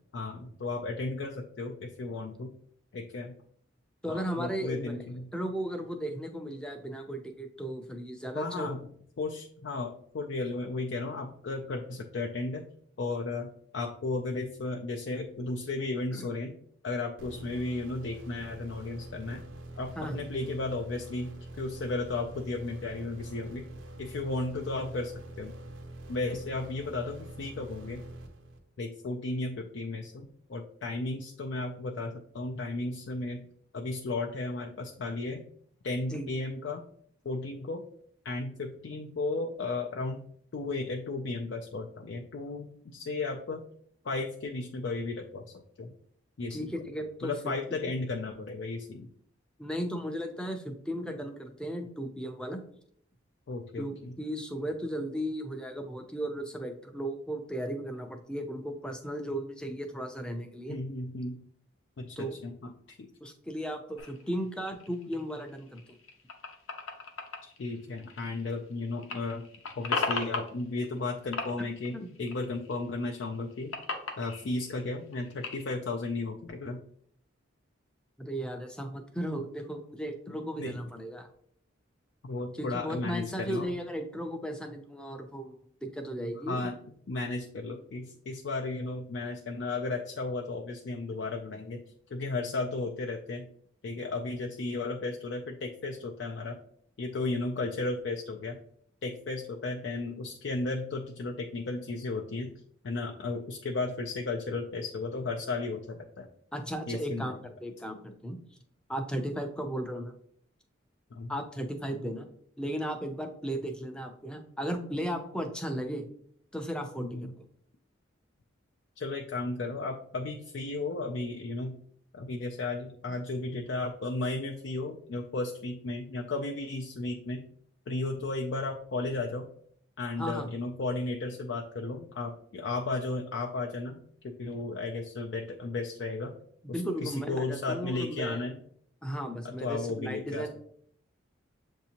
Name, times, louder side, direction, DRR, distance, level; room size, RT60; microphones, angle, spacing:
voice 1, 0.1-2.5 2.9-3.3 4.1-5.3 8.3-8.9 9.2-12.6 13.0-16.5 16.8-19.4 19.8-23.7 24.0-25.6 26.1-28.0 28.8-33.5 33.7-35.4 35.8-36.8 37.2-37.8 38.2-40.2 40.5-43.6 44.0-45.5 45.8-45.9 46.4-46.7 47.2-49.1 53.5-54.2 60.7-61.5 62.0-62.7 63.0-63.1 67.4-69.5 69.8-73.7 74.2-76.8 80.6-80.8 82.2-83.8 86.5-86.7 87.1-91.8 92.1-93.5 93.8-96.6 97.0-98.6 99.0-102.5 102.8-106.3 106.9-107.4 111.1-111.4 117.0-117.3 119.0-121.8 122.1-127.4 127.9-129.5 130.0-134.0 134.2-136.3 136.7-138.6 139.6-140.5, left 3 dB, 60° left, 2 dB, 0.4 m, -34 dB
voice 2, 4.0-4.9 5.3-8.7 16.1-16.3 20.0-20.2 36.1-36.3 46.5-47.3 49.6-52.6 53.8-60.8 62.2-62.3 63.2-65.8 71.6-71.7 71.9-72.1 78.2-81.3 82.6-86.7 106.5-107.3 107.6-108.4 108.9-110.1 111.3-112.3 112.6-116.1 116.5-117.3 130.2-130.5 136.7-138.4 139.0-140.5, equal, 5° left, 5 dB, 0.5 m, -35 dB
sound 1, 17.2-28.9, right 1 dB, 70° right, 0.6 m, -45 dB
sound 2, 64.0-68.7 69.0-71.1 71.3-72.8 73.1-75.7, left 4 dB, 85° left, 0.7 m, -37 dB
7.1 x 2.7 x 2.8 m, 0.64 s
head